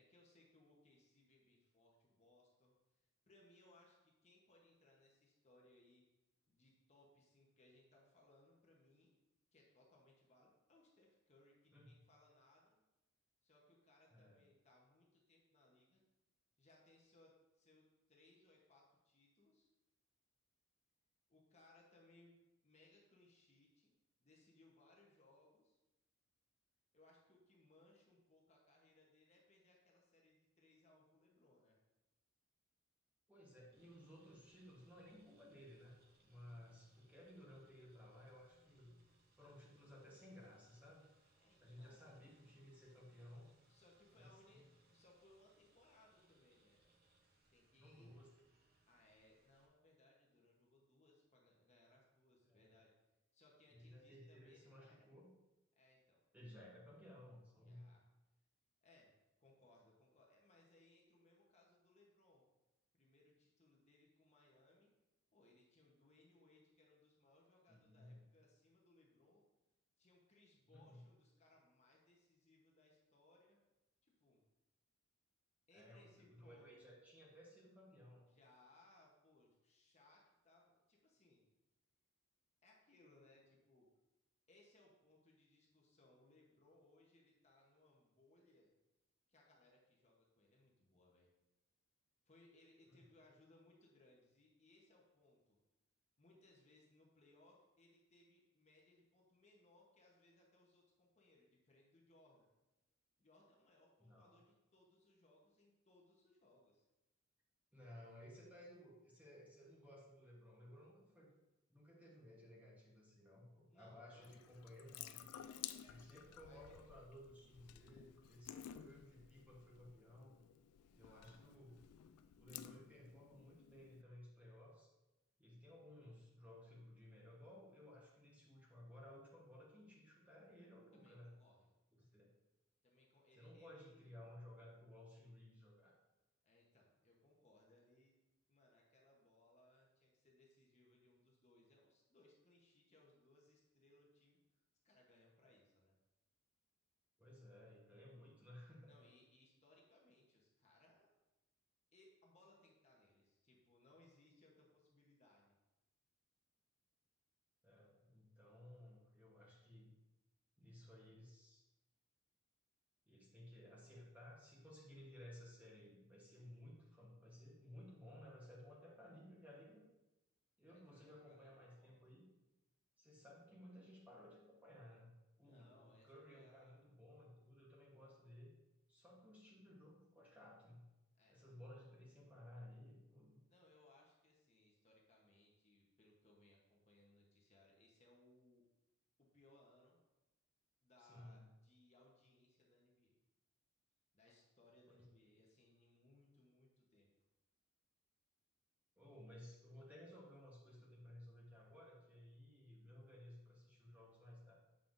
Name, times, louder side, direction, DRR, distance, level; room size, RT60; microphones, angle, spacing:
voice 1, 0.0-2.7 3.3-6.0 6.5-9.1 9.5-12.8 13.4-16.0 16.6-19.7 21.3-22.4 22.6-23.9 24.2-25.8 26.9-31.8 41.4-42.0 43.7-44.6 44.9-46.8 47.5-48.1 48.8-52.9 53.3-55.1 55.8-56.2 57.6-58.0 58.8-59.1 59.4-62.4 62.9-64.9 65.3-69.4 70.0-73.6 74.0-74.4 75.7-77.0 78.3-81.4 82.6-83.9 84.5-88.7 89.3-91.3 92.3-95.6 96.2-102.5 103.2-106.8 113.7-114.3 115.4-117.0 121.0-121.6 130.9-131.7 132.8-134.3 136.4-138.2 138.5-144.4 144.8-145.9 148.9-151.1 151.9-155.5 170.6-172.0 175.4-176.7 181.2-181.3 183.5-188.6 189.2-190.0 190.8-193.1 194.1-197.1, left 2 dB, 30° left, -2 dB, 0.9 m, -70 dB
voice 2, 14.1-14.4 33.3-39.0 39.4-41.1 41.6-43.5 44.1-44.6 47.8-48.3 52.4-52.8 53.7-55.3 56.3-57.9 67.7-68.2 70.7-71.0 75.7-78.3 92.9-93.0 104.0-104.4 107.7-111.3 111.7-115.2 115.9-120.4 120.9-121.8 122.4-124.9 125.4-131.3 132.0-132.3 133.4-135.9 147.2-148.9 157.6-159.9 160.6-161.6 163.1-169.8 170.6-172.3 173.0-178.5 178.9-180.8 181.3-183.4 191.0-191.5 194.9-195.0 199.0-204.5, left 1 dB, 5° right, -4 dB, 1.0 m, -59 dB
sound 1, 33.7-49.7, right 2 dB, 45° right, 0.8 m, -76 dB
Water tap faucet / Sink (filling or washing) / Drip, 114.2-124.0, left 11 dB, 85° left, 0.3 m, -55 dB
7.5 x 5.4 x 2.6 m, 0.98 s
head